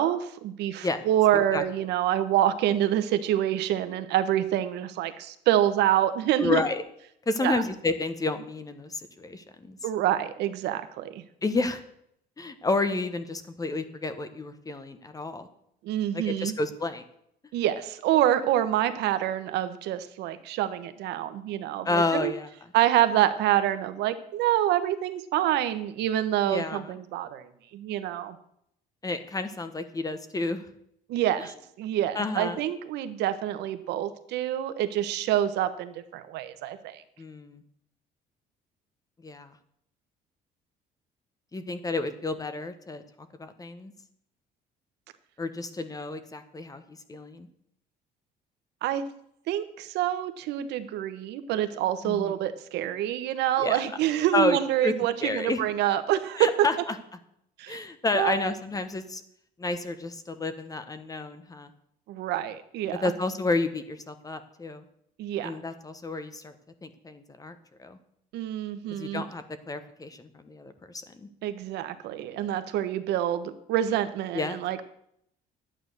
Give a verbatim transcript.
off Yes, before, you exactly. know, I walk into the situation and everything just, like, spills out and Right, 'cause sometimes yeah. you say things you don't mean in those situations. Right, exactly. Yeah, or you even just completely forget what you were feeling at all. Like, it just Mhm. goes blank. Yes, or or my pattern of just, like, shoving it down, you know, like, Oh, every yeah. I have that pattern of, like, "No, everything's fine," even though Yeah. something's bothering me, you know? It kinda sounds like he does too. Yes, yes, I Uh-huh. think we definitely both do, it just shows up in different ways, I think. Mm. Yeah. Do you think that it would feel better to talk about things? Or just to know exactly how he's feeling? I think so to a degree, but it's also a little Mhm. bit scary, you know, Yeah. like, Oh, truth wondering is what you're gonna scary. bring up. But I know sometimes it's nicer just to live in that unknown, huh? Right, But yeah. that's also where you beat yourself up too, Yeah. and that's also where you start to think things that aren't true, 'cause you Mhm. don't have the clarification from the other person. Exactly, and that's where you build resentment and, Yes. like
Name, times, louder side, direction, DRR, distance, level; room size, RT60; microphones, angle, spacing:
voice 1, 0.0-6.6 7.4-7.6 9.8-11.2 15.8-16.5 17.5-22.3 22.7-28.4 31.1-31.5 31.8-37.0 48.8-49.0 49.5-56.5 57.6-57.8 58.1-58.5 62.1-63.1 65.2-65.5 68.3-69.2 71.4-74.8, right 12 dB, 85° right, 11 dB, 1.1 m, -26 dB
voice 2, 6.4-6.8 7.3-9.8 11.4-11.8 12.4-15.5 16.1-17.0 21.8-22.5 26.5-26.9 29.0-30.6 31.4-31.5 32.1-32.6 37.2-37.6 39.2-39.5 41.5-43.0 43.4-43.9 45.4-47.5 52.0-52.3 53.6-53.8 54.3-54.9 55.2-55.6 56.4-56.8 57.7-59.2 59.6-61.7 63.0-64.8 65.4-66.5 66.8-68.0 68.9-71.3 74.3-74.6, left 3 dB, 20° left, 10 dB, 1.2 m, -30 dB
11.0 x 9.0 x 6.7 m, 0.73 s
cardioid pair, 110°, 17 cm